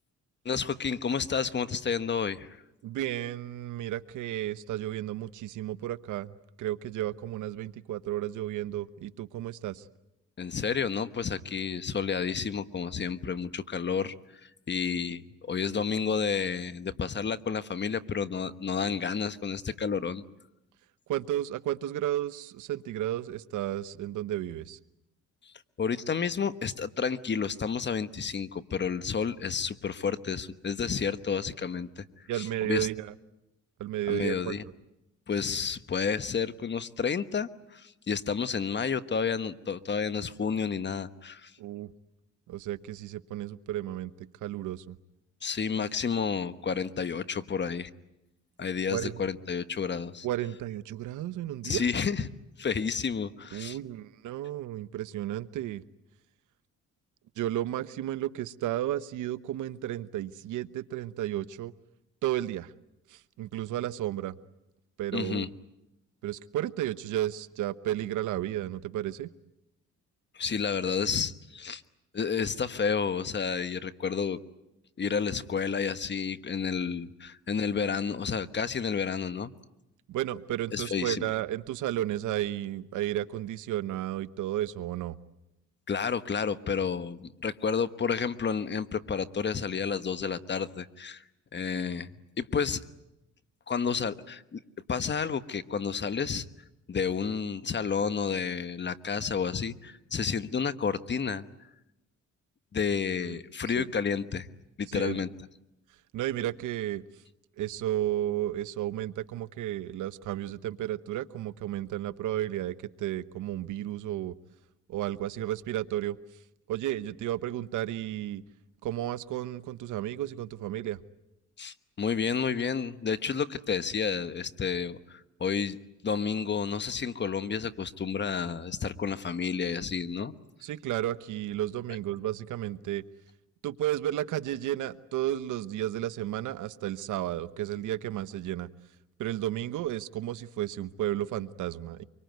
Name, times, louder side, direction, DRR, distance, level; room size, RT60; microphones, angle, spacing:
voice 1, 0.4-2.6 10.4-14.1 14.4-20.2 25.4-25.5 25.8-32.0 32.3-32.9 34.1-34.6 35.3-41.5 45.4-47.9 48.6-50.3 51.6-52.3 52.6-53.8 65.1-65.5 70.3-71.8 72.1-74.4 75.0-79.5 80.7-81.3 85.9-91.2 91.5-92.1 92.4-92.8 93.7-94.6 94.9-96.5 96.9-101.4 102.7-104.5 104.8-105.3 121.6-125.8 126.0-130.3, left 6 dB, 35° left, 13 dB, 1.2 m, -30 dB
voice 2, 2.8-9.9 21.1-24.8 32.3-33.1 33.8-34.6 41.6-41.9 42.5-45.0 48.9-49.2 50.2-51.8 53.5-55.8 57.4-61.7 62.2-62.7 63.1-64.3 65.0-65.5 66.2-69.3 80.1-85.2 103.2-103.4 103.8-103.9 104.9-105.2 106.1-107.0 107.6-114.4 114.9-116.2 116.7-118.4 118.8-121.0 130.6-133.0 133.6-138.7 139.2-142.0, right 13 dB, 85° right, 15 dB, 0.9 m, -33 dB
25.0 x 24.0 x 9.3 m, 0.90 s
cardioid pair, 90°, 30 cm